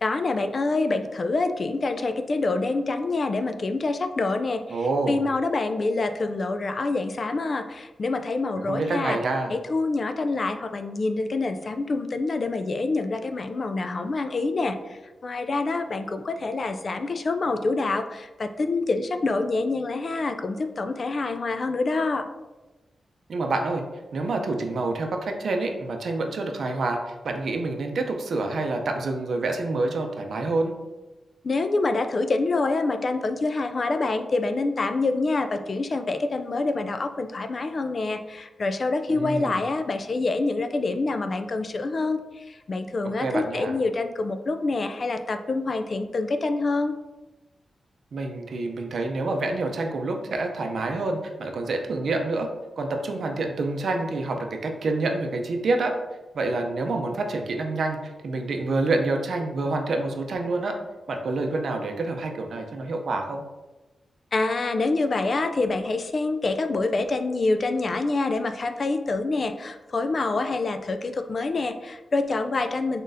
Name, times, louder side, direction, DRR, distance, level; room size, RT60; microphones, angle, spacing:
voice 1, 0.0-9.2 9.5-22.3 31.4-47.0 64.3-73.0, left 3 dB, 45° left, 8 dB, 0.3 m, -26 dB
voice 2, 4.7-5.2 8.7-9.5 23.3-23.8 24.1-30.7 39.1-39.6 43.2-43.8 48.1-52.5 52.8-56.0 56.3-60.8 61.1-63.4, right 2 dB, 70° right, 4 dB, 0.5 m, -27 dB
3.9 x 3.7 x 2.6 m, 1.1 s
wide cardioid pair, 105°, 0 cm